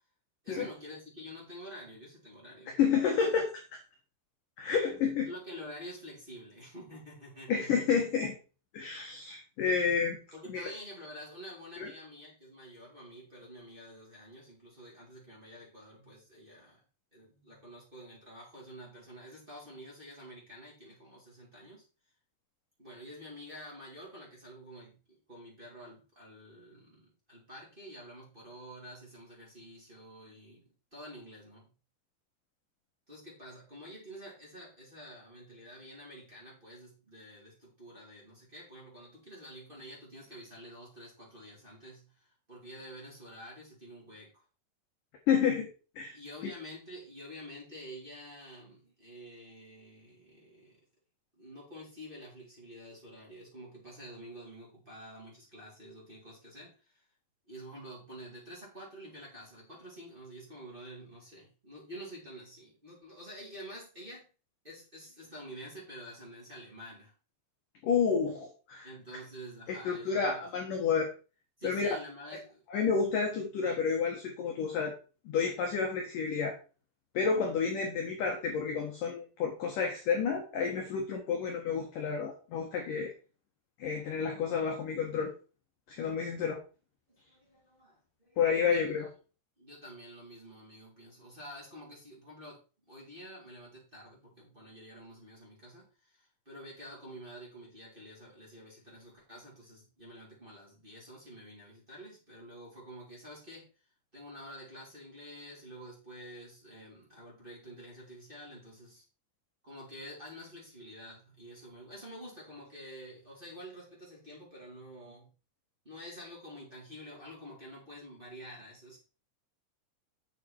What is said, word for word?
Eso no quiere decir que yo no tengo horario, yo sí tengo horario. Lo que el horario es flexible. eh, Porque te doy un ejemplo, verás, una buena amiga mía que es mayor a mí, pero es mi amiga desde hace años, incluso de, antes de que me vaya de Ecuador, pues ella eh, la conozco en el trabajo, es una persona, es de Estados Unidos, ella es americana y tiene como sesenta años. Bueno, ella es mi amiga mayor con la que salgo con, el, con mi perro al, al, al parque y hablamos por horas, hacemos ejercicio y todo en inglés, ¿no? Entonces, ¿qué pasa? Como ella tiene esa, esa, esa mentalidad bien americana, pues, de, de estructura, de no sé qué, por ejemplo, cuando tú quieres salir con ella, tú tienes que avisarle dos, tres, cuatro días antes, porque ella debe ver en su horario si tiene un hueco. Y obviamente, y obviamente ella eh, no concibe la flexibilidad de su horario, es como que pasa de domingo a domingo ocupada, da muchas clases o tiene cosas que hacer. Y es, por ejemplo, pone de tres a cuatro limpia la casa, de cuatro a cinco, no, y es como, brother, no sé, no, yo no soy tan así. No, no, o sea, y además, ella es, es estadounidense, pero de ascendencia alemana. Uh, Entonces, ajá, estructura a más no poder. Sí, pero sí, mira, alemán, a mí me gusta la estructura, pero igual soy como tú, o sea, doy espacio a la flexibilidad. Pero cuando viene de mi parte, porque cuando son por cosas externas, ahí me frustra un poco y no me gusta, la verdad. Me gusta que eh, tener las cosas bajo mi control, siendo muy sincero. Por ahí va, yo creo. Yo también lo mismo, amigo, pienso. O sea, es como que si, por ejemplo, hoy día me levanté tarde porque, bueno, ayer llegaron unos amigos a mi casa, pero había quedado con mi madre y con mi tía que les, les iba a visitar en su casa, entonces ya me levanté como a las diez, once y me vine a visitarles, pero luego fue como que, ¿sabes qué? Tengo una hora de clase de inglés y luego después eh, hago el proyecto de inteligencia artificial, entonces como que hay más flexibilidad y eso me, eso me gusta, como que, o sea, igual respetas el tiempo, pero no... No es algo como intangible, algo como que no puedes variar. Eso es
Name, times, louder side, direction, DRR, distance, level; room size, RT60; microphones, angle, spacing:
voice 1, 0.4-2.8 5.2-8.0 10.3-16.8 17.1-21.8 22.8-30.6 30.9-31.7 33.1-44.3 46.1-50.8 51.3-57.0 57.5-64.3 64.6-67.1 68.8-70.5 71.6-72.6 85.9-86.3 87.1-88.4 88.7-88.8 89.6-92.6 92.9-103.7 104.1-109.0 109.6-115.3 115.8-119.0, equal, 10° right, -6 dB, 4.3 m, -48 dB
voice 2, 2.8-3.5 4.6-5.3 7.5-8.4 8.7-10.2 10.5-10.6 11.8-11.9 45.3-45.7 46.0-46.2 46.4-46.5 67.8-68.9 69.7-71.1 71.6-72.0 72.7-74.9 75.3-76.6 77.1-83.1 83.8-85.3 85.9-86.6 88.4-89.1, left 6 dB, 65° left, 1 dB, 2.2 m, -30 dB
9.3 x 6.7 x 4.6 m, 0.34 s
omnidirectional pair, 5.9 m